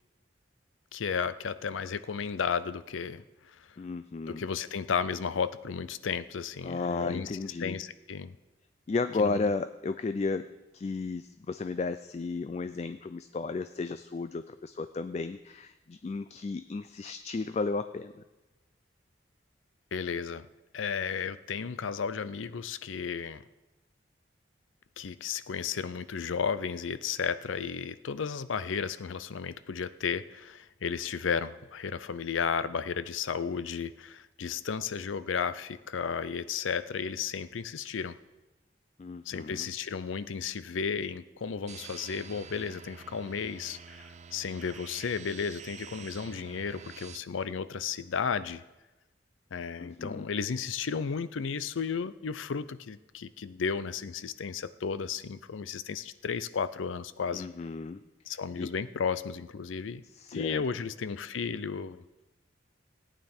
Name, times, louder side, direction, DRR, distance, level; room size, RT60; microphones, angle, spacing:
voice 1, 0.9-3.7 4.3-7.3 7.6-8.3 9.2-9.5 19.9-20.5 20.7-23.4 25.0-38.2 39.3-48.6 49.5-57.5 58.3-60.0 60.3-62.0, left 6 dB, 90° left, 15 dB, 0.5 m, -33 dB
voice 2, 3.8-4.5 6.6-7.8 8.9-10.5 10.7-18.2 39.0-39.7 49.8-50.3 57.3-58.0 58.6-58.7 60.1-60.6, left 3 dB, 35° left, 11 dB, 0.3 m, -33 dB
sound 1, 41.7-47.2, right 6 dB, 35° right, 0.4 m, -48 dB
17.5 x 9.1 x 4.4 m, 1.1 s
head